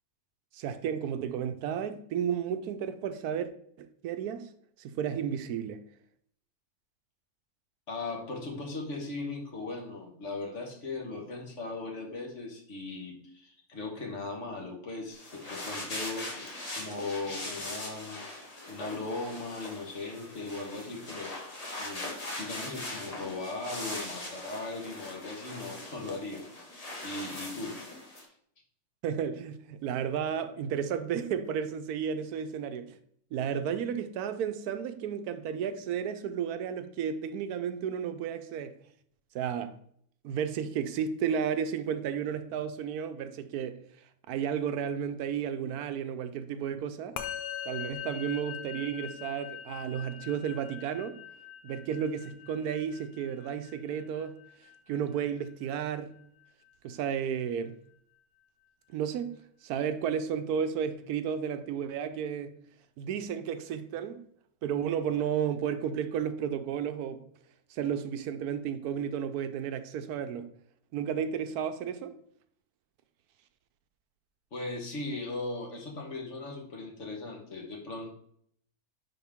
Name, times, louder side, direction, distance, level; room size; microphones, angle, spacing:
voice 1, 0.5-3.5 3.8-4.5 4.8-5.8 29.0-33.0 33.3-38.8 39.3-39.7 40.2-43.8 44.3-47.2 47.7-51.2 51.6-54.4 54.9-56.2 56.8-57.8 58.9-59.3 59.6-62.6 63.0-64.2 64.6-67.2 67.7-70.5 70.9-72.2, right 8 dB, 80° right, 1.1 m, -33 dB
voice 2, 7.9-18.2 18.7-26.5 26.7-27.8 74.5-78.2, left 3 dB, 50° left, 1.6 m, -38 dB
sound 1, 15.1-28.2, left 2 dB, 25° left, 1.1 m, -41 dB
Musical instrument, 47.2-56.7, left 9 dB, 80° left, 1.2 m, -43 dB
10.0 x 3.7 x 3.5 m
omnidirectional pair, 1.6 m